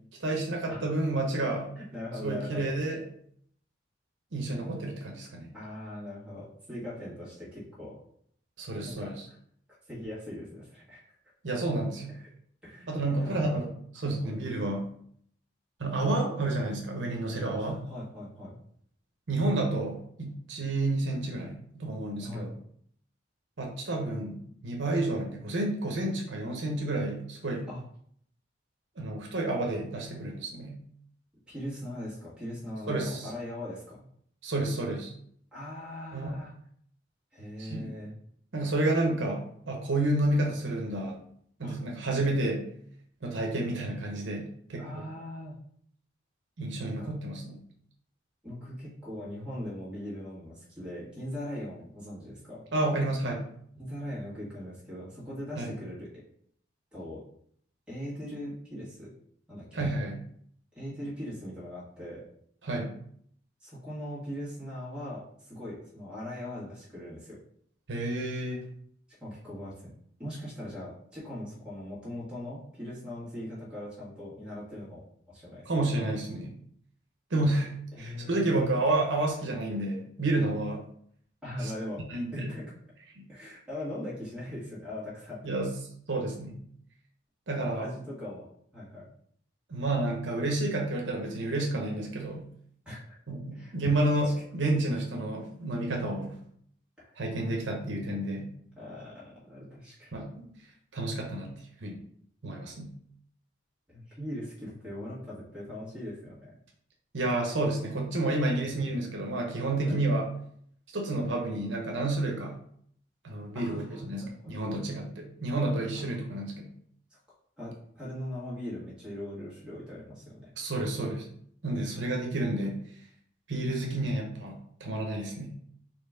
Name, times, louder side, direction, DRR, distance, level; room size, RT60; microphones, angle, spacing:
voice 1, 0.2-1.6 2.2-3.0 4.3-5.5 8.6-9.1 11.4-12.1 12.9-13.7 13.9-14.9 15.8-17.8 19.3-22.5 23.6-27.7 29.0-30.8 32.9-33.3 34.4-35.1 36.1-36.3 37.6-37.9 38.5-39.4 39.7-41.2 41.6-42.6 43.2-45.0 46.6-47.6 52.7-53.4 55.6-55.7 59.7-60.2 62.6-62.9 67.9-68.6 75.7-76.6 77.3-80.8 81.6-81.7 82.1-82.5 83.2-83.3 85.4-85.7 86.1-86.6 87.5-87.9 89.7-92.4 93.3-96.4 97.2-98.5 100.1-100.5 100.9-101.5 101.8-102.0 102.4-102.9 107.1-110.3 110.9-112.5 113.2-116.7 120.6-121.2 121.6-122.8 123.5-125.5, right 2 dB, 80° right, 1 dB, 0.9 m, -30 dB
voice 2, 1.8-2.7 5.5-7.9 8.8-9.4 9.9-11.0 12.1-12.3 12.6-13.5 14.0-14.4 17.5-18.6 22.2-22.5 27.7-27.8 31.5-34.1 35.5-36.5 37.3-38.1 41.6-41.8 44.8-45.6 46.8-47.1 48.4-52.6 53.7-56.1 56.9-57.2 57.9-59.1 59.5-59.8 60.7-62.2 63.6-67.4 69.2-69.9 70.2-75.7 77.9-78.7 81.4-82.0 82.3-82.7 83.3-85.4 87.8-89.1 92.9-93.0 93.5-93.8 94.2-94.3 97.0-97.1 98.8-100.1 103.9-106.5 109.8-110.1 113.5-114.8 116.0-116.2 117.1-117.2 117.6-120.5, left 1 dB, 5° right, -9 dB, 1.9 m, -40 dB
4.4 x 3.0 x 3.7 m, 0.64 s
head